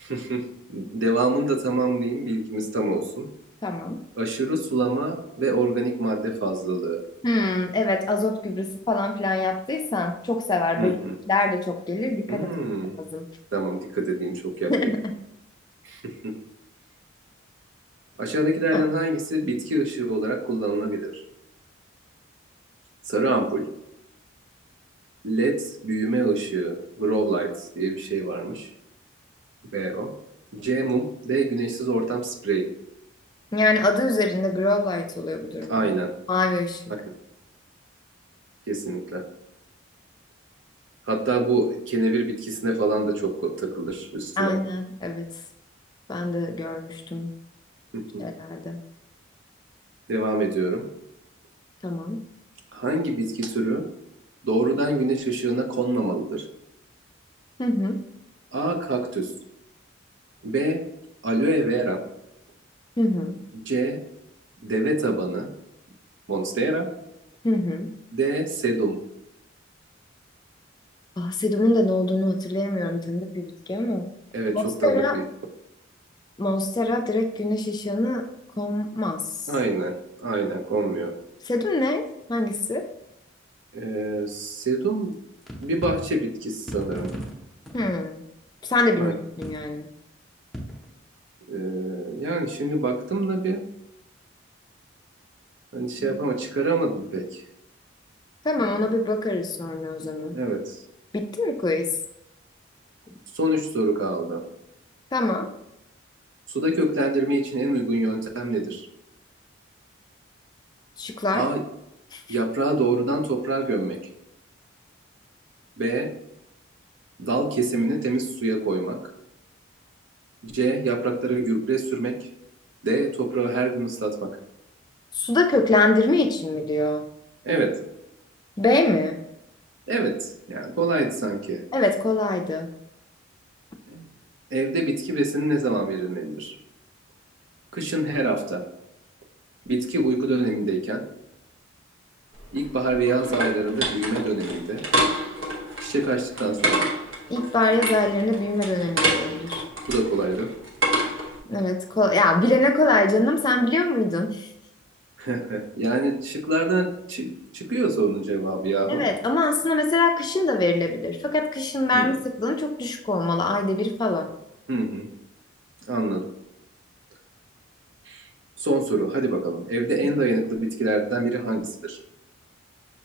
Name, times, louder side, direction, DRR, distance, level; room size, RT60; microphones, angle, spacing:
voice 1, 0.0-0.4 0.7-3.3 4.1-7.0 10.8-11.2 12.3-13.0 13.5-14.9 15.8-16.3 18.2-21.2 23.1-23.6 25.2-28.7 29.7-30.1 30.5-32.7 35.7-36.1 38.7-39.2 41.1-44.6 47.9-48.2 50.1-50.9 52.7-53.8 54.4-56.5 58.5-59.3 60.4-60.8 61.2-62.0 63.5-64.0 64.6-65.5 66.3-66.9 68.1-69.0 74.3-75.2 79.5-79.9 80.2-81.1 83.7-85.2 85.6-87.1 89.0-89.1 91.5-93.6 95.7-97.4 100.3-100.8 103.3-104.4 106.5-108.9 111.3-111.6 112.3-114.0 115.8-116.1 117.2-119.0 120.4-122.3 122.8-124.3 127.4-127.7 129.9-131.6 133.9-134.0 134.5-136.5 137.7-138.6 139.7-141.0 142.5-144.8 145.8-146.9 149.9-150.5 155.2-159.0 161.9-162.1 164.7-165.1 165.9-166.2 168.1-168.3 168.6-172.0, right 2 dB, 70° right, 3 dB, 0.6 m, -25 dB
voice 2, 3.6-4.0 7.2-10.9 11.3-12.5 13.0-13.3 14.7-15.1 18.7-18.8 33.5-35.9 36.3-36.8 44.4-45.3 46.1-47.3 48.2-48.8 51.8-52.2 57.6-58.0 63.0-63.4 67.4-67.9 71.2-74.1 74.5-75.2 76.4-78.2 78.6-79.2 81.5-82.9 87.7-88.2 88.7-89.9 96.0-96.1 98.4-100.4 101.1-101.9 105.1-105.5 111.0-111.5 112.1-112.2 125.1-127.1 128.6-129.2 131.7-132.7 147.3-149.6 151.5-154.5 158.9-164.3, left 2 dB, 20° left, 5 dB, 0.3 m, -24 dB
sound 1, 85.1-85.2 85.4-86.1 86.6-88.0 88.4-88.5 89.4-89.7 90.5-90.9, equal, ahead, 0.7 m, -35 dB
sound 2, 142.4-151.4, right 1 dB, 85° right, 1.0 m, -27 dB
6.0 x 2.7 x 2.8 m, 0.83 s
head